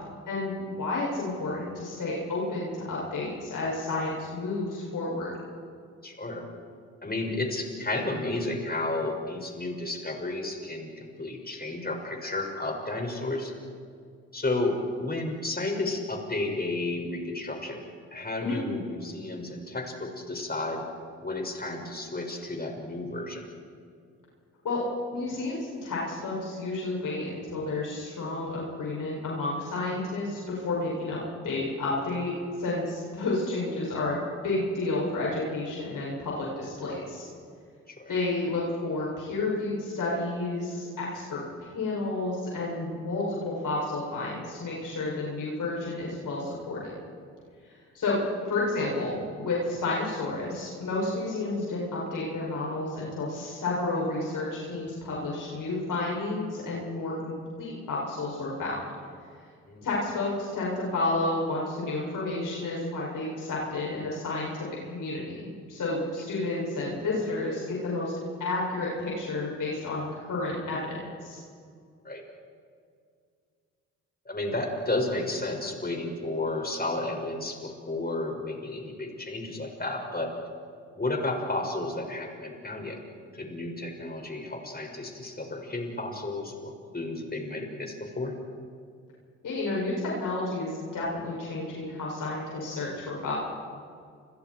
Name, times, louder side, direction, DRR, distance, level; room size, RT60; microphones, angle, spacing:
voice 1, 0.3-5.3 18.4-18.6 24.6-24.8 25.1-32.3 32.6-37.2 38.1-41.4 41.7-46.9 47.9-48.2 48.5-58.7 59.8-64.5 64.9-68.1 68.4-70.8 71.2-71.4 89.4-93.3, left 2 dB, 60° left, -5 dB, 7.9 m, -31 dB
voice 2, 6.0-6.4 7.0-13.5 14.3-17.8 18.1-20.8 21.2-23.4 37.9-38.1 59.7-59.9 72.0-72.2 74.2-80.3 80.9-83.0 83.3-88.3, left 2 dB, 25° left, 2 dB, 6.8 m, -32 dB
30.0 x 28.0 x 4.9 m, 2.3 s
hypercardioid pair, 40°, 36 cm